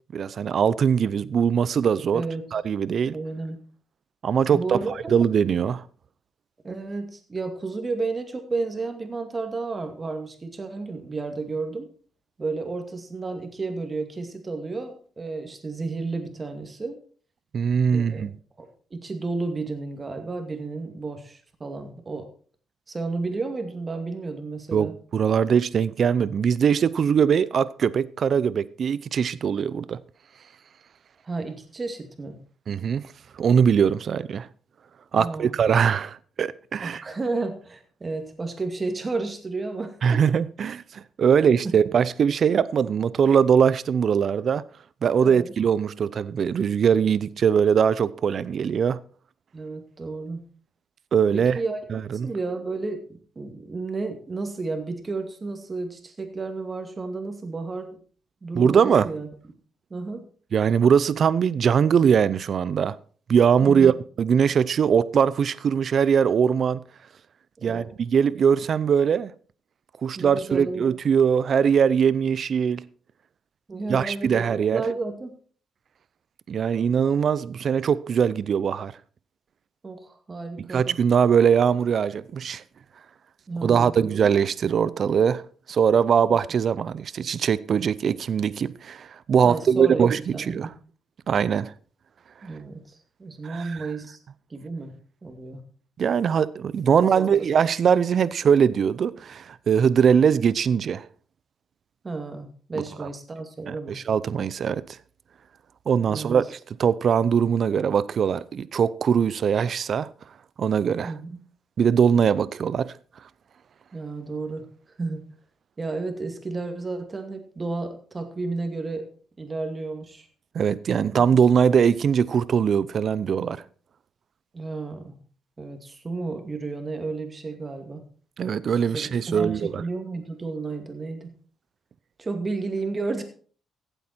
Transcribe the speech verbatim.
Biraz, hani, altın gibi bulması da zor, Evet. çıkar gibi değil Evet, evet. ama çok Bu da arada faydalı deniyor. Evet. Ya, kuzu göbeğine çok benzeyen bir mantar daha var varmış. Geçen gün bir yerde gördüm. Böyle ortasından ikiye bölüyor, kesit alıyor. Eee, işte, zehirli bir tanesi. Eee, Hımm. o içi dolu birinin galiba, birinin boş falan. O Sen onu biliyor muydun? Ben bilmiyordum mesela. Yok, buralarda hiç denk gelmedim. Bizde, işte, kuzu göbeği, ak göbek, kara göbek diye iki çeşit oluyor burada. Ha, iki çeşit mi? Hı hı. Onu biliyorum sadece. Ak ve A! kara. Ak Evet, başka bir şey çağrıştırıyor ama. Öyle işte. Başka bir şey yapmadım. Motorla dolaştım buralarda ve o da Evet. etkili olmuştur tabii. Böyle rüzgâr giydikçe, böyle, daha çok polen geliyor. Evet, doğru. Peki, Öyle, yayla nasıl yarın ya? Böyle, ne nasıl ya? Bitki örtüsü nasıl? Çiçekler mi var? Şu anda nasıl? Bahar durumu Burada nasıl mı? yani? Hı hı. Yani, burası tam bir jungle yani şu anda. Yağmur yağıyor, Hımm. güneş açıyor, otlar fışkırmış, her yer orman. Yani, O! bir gelip görsen, böyle, kuşlar Evet, ya, sürekli benim ötüyor, her yer yemyeşil. Ya, Yaş bir evet, de her ormanlar yer. zaten Yani, inanılmaz, bu sene çok güzel gidiyor bahar. Oh, harika. Birkaç gün daha, böyle, yağmur yağacakmış. O daha da Ha. güzelleştirir ortalığı. Sonra bağ bahçe zamanı, işte, çiçek, böcek, ekim dikim. Bu Ha, hafta böyle sonraya boş biten geçiyor. mi? Aynen. Evet. O zaman mayıs gibi mi oluyor? Yani, ha normalde Sonrası. yaşlılar bizim hep şöyle diyordu: Eee, Hıdrellez geçince Ha, bu beş taraf. Mayıs'tan sonra Evet, mı? beş altı Mayıs, evet. Ondan sonra, Evet. işte, toprağın durumuna göre bakıyorlar. İii, çok kuruysa, yaşsa ona göre. Hı hı. Bir de dolunaya bakıyorlar. Ya, doğru. Ya, evet, eskiler zaten hep doğa takvimine göre ilerliyormuş. Evet, yani, tam dolunayda ekince kurt oluyor falan diyorlar. Ha, evet, su mu yürüyor ne? Öyle bir şey galiba. Evet, öyle bir şey Fırtınalar söylüyorlar. çekiliyor muydu dolunayda, neydi? Çok bilgiliyim gördüğün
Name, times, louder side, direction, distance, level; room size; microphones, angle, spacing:
voice 1, 0.1-2.2 2.5-3.2 4.2-4.8 5.1-5.8 17.5-18.3 24.7-30.0 32.7-33.0 33.4-34.5 35.1-37.0 40.0-44.6 45.0-49.0 51.1-51.6 51.9-52.3 58.6-59.1 60.5-63.0 63.3-66.8 67.6-69.3 70.0-72.8 73.9-74.8 76.5-78.9 80.6-82.6 83.6-85.4 85.7-90.7 91.3-91.7 93.4-93.9 96.0-101.1 103.0-103.1 103.7-104.8 105.9-110.1 110.6-111.1 111.8-112.9 120.5-123.6 128.4-129.8, right 7 dB, 55° right, 0.6 m, -21 dB
voice 2, 3.1-3.6 4.5-4.9 6.6-11.9 12.4-17.0 17.9-18.2 18.6-22.3 22.9-24.9 31.2-32.4 35.1-35.6 36.8-40.2 41.6-41.7 45.2-45.5 49.5-50.4 51.3-51.8 52.1-58.0 58.4-59.3 59.9-60.2 63.6-63.9 67.6-67.9 70.2-70.8 73.7-75.4 79.8-80.8 83.5-84.1 89.4-90.1 90.3-90.7 92.4-94.2 94.5-94.9 95.2-95.6 97.2-97.5 102.0-104.0 106.1-106.3 111.0-111.4 113.9-114.7 115.0-115.2 115.8-119.0 119.4-120.3 124.5-125.2 125.6-128.0 128.9-131.3 132.2-133.2, right 3 dB, 30° right, 2.3 m, -32 dB
15.0 x 8.1 x 4.4 m
cardioid pair, 90°, 0 cm